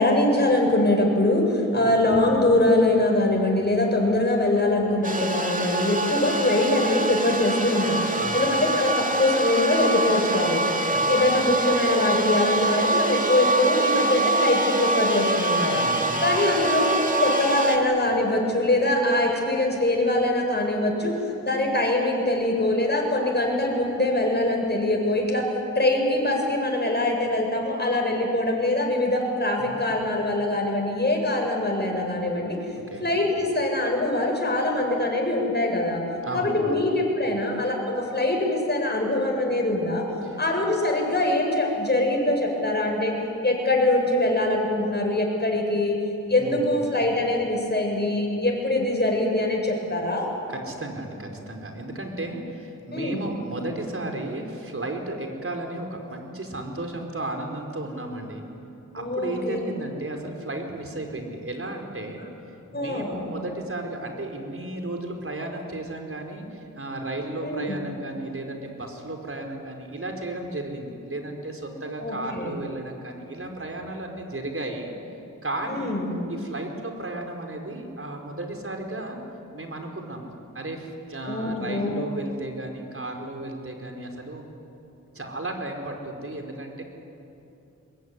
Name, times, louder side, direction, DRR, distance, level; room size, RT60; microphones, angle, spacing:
voice 1, 0.0-8.0 8.3-15.9 16.2-21.1 21.4-25.5 25.8-32.6 33.0-36.0 36.3-40.1 40.4-43.1 43.4-46.0 46.3-50.3 52.9-53.2 58.3-58.4 59.0-59.6 62.7-63.2 67.4-67.8 72.0-72.6 75.7-76.2 81.3-82.0, left 1 dB, 30° left, 1 dB, 7.3 m, -23 dB
sound 1, 5.0-17.8, right 2 dB, 25° right, 2.4 m, -25 dB
voice 2, 15.7-16.3 29.6-29.8 32.9-33.1 36.2-36.8 40.2-40.4 46.4-46.6 47.0-47.1 50.5-58.4 58.9-62.2 62.7-74.9 75.4-76.0 76.3-79.2 79.5-80.2 80.5-84.5 85.1-86.8, right 2 dB, 40° right, 2 dB, 4.9 m, -34 dB
24.0 x 21.5 x 9.9 m, 2.8 s
cardioid pair, 55°, 32 cm